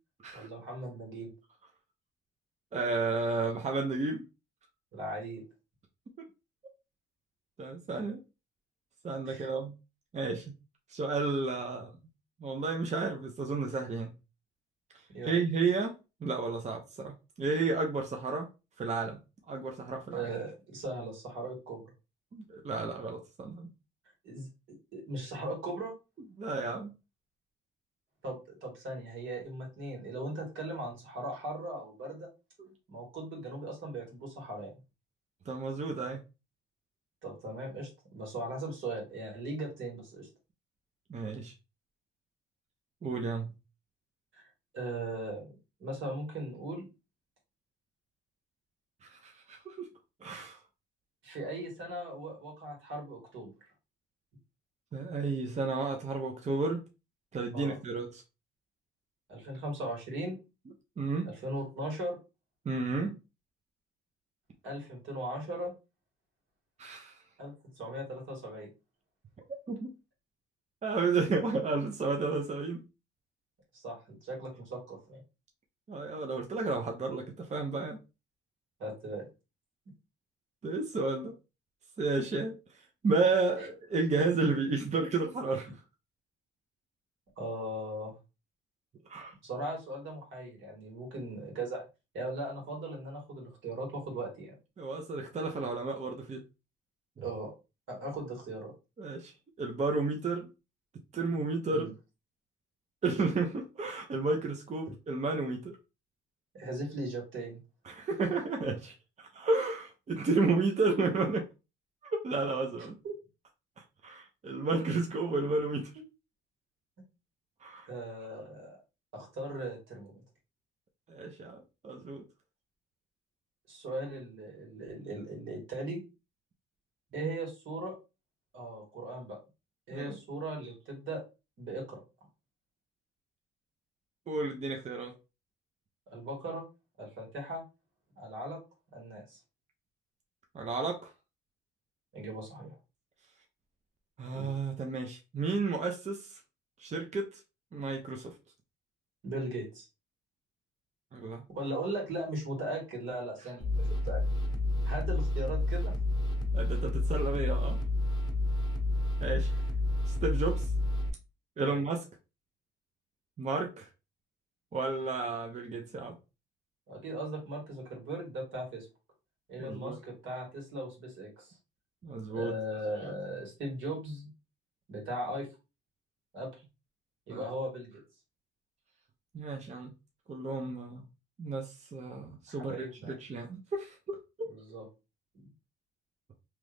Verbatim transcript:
ولا محمد نجيب؟ آه محمد نجيب. العديد. طب ثانية، استنى كده أهو. ماشي. سؤال آه، والله مش عارف بس أظن سهل يعني. يلا. إيه هي، لا ولا صعب الصراحة، إيه هي أكبر صحراء في العالم؟ أكبر صحراء في العالم. آه سهلة، الصحراء الكبرى. لا لا غلط، استنى. إز- مش الصحراء الكبرى. لا يا عم. طب طب ثانية، هي إما اتنين، لو أنت هتتكلم عن صحراء حارة أو باردة، ما هو القطب الجنوبي أصلا بيعتبروه صحراء يعني. طب مظبوط أهي. طب تمام قشطة، بس هو على حسب السؤال يعني، ليه إجابتين بس قشطة. ماشي، قول يا عم. آه مثلا ممكن نقول، في أي سنة و- وقعت حرب أكتوبر؟ في أي سنة وقعت حرب أكتوبر؟ طب اديني اه، اختيارات. ألفين وخمسة وعشرين، امم ألفين واتناشر، امم ألف ومئتين وعشرة، ألف وتسعمية وتلاتة وسبعين. ألف وتسعمية وتلاتة وسبعين. صح، انت شكلك مثقف يعني. اه انا قلت لك انا بحضر لك، انت فاهم بقى يعني. خدت بالك. ده ايه السؤال ده؟ بس ماشي. ما الجهاز اللي بيقيس درجة الحرارة؟ اه بصراحة السؤال ده محير يعني، ممكن كذا يعني. لا، انا افضل ان انا اخد الاختيارات واخد وقتي يعني. هو اصلا اختلف العلماء برضه فيه. اه، اخد الاختيارات. ماشي، الباروميتر، الترموميتر، مم. الميكروسكوب، المانوميتر. احذف لي اجابتين. ماشي، الترموميتر والمانو- لا لا أزرق، الميكروسكوب والمانوميتر. آه اختار الترمومتر. ماشي يا عم مظبوط. السؤال ال ال ال ال ال- التالي، ايه هي السورة، اه قرآن بقى، ايه هي ماشي. السورة اللي بتبدأ بإقرأ؟ قول اديني اختيارات. البقرة، الفاتحة، العلق، الناس. العلق. إجابة صحيحة. آه طب ماشي، مين مؤسس شركة مايكروسوفت؟ بيل جيتس. الله. ولا اقول لك لا مش متأكد، لا لا ثانية مش متأكد. هات الاختيارات كده. انت انت بتتسلى بيا اه. ماشي، ستيف جوبز، ايلون ماسك، مارك، ولا بيل جيتس يا عم؟ اكيد قصدك مارك زوكربيرج، ده بتاع فيسبوك. ايلون مظبوط. ماسك بتاع تسلا وسبيس اكس. مظبوط. آه... ستيف جوبز بتاع ايفون، ابل. يبقى آه. هو بيل جيتس. ماشي يا عم، كلهم آه، ناس آه، سوبر ريتش حبايبنا يعني. ريتش يعني. بالظبط.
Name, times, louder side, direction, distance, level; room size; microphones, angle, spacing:
voice 1, 0.3-1.3 4.9-5.4 9.2-9.5 15.1-15.4 20.1-21.8 24.2-24.5 24.9-25.9 28.2-32.3 32.9-34.7 37.2-40.3 44.3-44.4 44.7-45.4 45.8-46.9 51.2-53.5 57.5-57.8 59.3-60.4 61.2-62.2 64.6-65.7 67.4-68.7 73.7-75.2 78.8-79.3 87.4-88.1 89.4-91.8 92.1-94.5 97.2-97.5 97.9-98.7 101.6-101.9 106.5-107.6 113.0-113.1 117.9-118.8 119.1-120.2 123.7-126.0 127.1-127.9 128.5-129.4 129.9-131.2 131.6-132.0 136.1-136.6 137.0-137.6 138.2-138.6 138.9-139.4 142.1-142.8 144.3-144.5 149.2-149.9 151.5-154.2 154.8-155.9 161.6-161.8 166.9-168.9 169.5-171.6 172.3-174.3 174.9-175.5 176.3-176.5 177.3-178.0 182.5-183.2 184.5-184.8 185.3-185.5, right 1 dB, 75° right, 1.8 m, -38 dB
voice 2, 2.7-4.2 7.6-8.2 9.0-9.7 10.1-10.5 10.9-11.9 12.4-14.1 15.2-15.9 16.2-17.1 17.4-18.5 18.8-19.2 19.5-20.2 22.3-23.7 26.4-26.9 32.6-32.7 35.5-36.2 41.1-41.5 43.0-43.5 49.0-49.9 50.2-50.6 54.9-56.8 57.3-58.1 61.0-61.3 62.6-63.2 66.8-67.2 69.7-69.9 70.8-72.8 75.9-78.0 80.6-81.3 82.0-82.6 83.0-85.7 89.1-89.3 94.8-96.4 99.0-99.3 99.6-100.5 101.1-101.9 103.0-105.8 107.8-111.4 112.0-112.9 114.0-115.9 117.6-117.9 121.1-122.2 129.9-130.1 134.3-135.1 140.5-141.1 144.2-146.4 146.8-147.4 147.7-148.3 151.1-151.4 156.5-157.8 159.2-159.5 160.1-160.7 161.6-162.0 163.4-163.9 164.7-166.1 169.6-170.0 172.0-172.5 177.3-177.4 179.3-179.9 180.3-181.0 181.4-184.0, right 3 dB, 35° right, 0.7 m, -32 dB
sound 1, 153.6-161.1, left 2 dB, 20° left, 1.0 m, -30 dB
2.9 x 2.5 x 3.3 m
cardioid pair, 90°, 20 cm